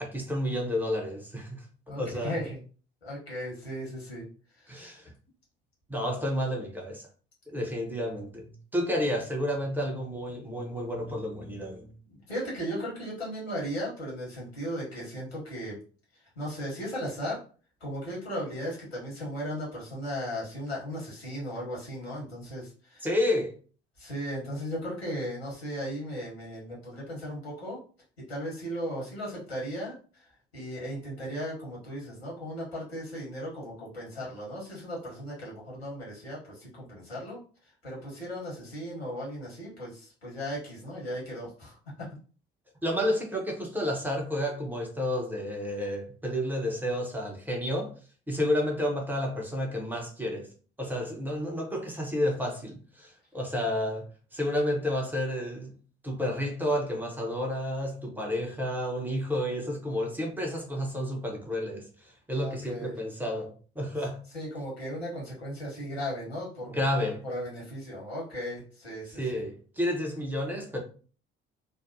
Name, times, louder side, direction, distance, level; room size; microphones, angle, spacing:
voice 1, 0.0-2.4 4.7-5.1 5.9-7.0 7.5-11.9 23.0-23.6 42.8-47.9 48.3-50.5 50.8-55.7 56.0-64.2 66.7-67.2 69.1-70.8, left 1 dB, 5° right, 1.0 m, -31 dB
voice 2, 1.9-2.6 3.0-4.3 4.6-5.0 12.3-15.8 16.4-17.4 17.8-23.1 24.0-27.8 28.3-30.2 30.5-37.4 37.8-41.8 62.4-62.9 64.3-69.4, equal, 85° left, 1.3 m, -36 dB
3.3 x 2.1 x 2.7 m
figure-of-eight pair, 50°, 30 cm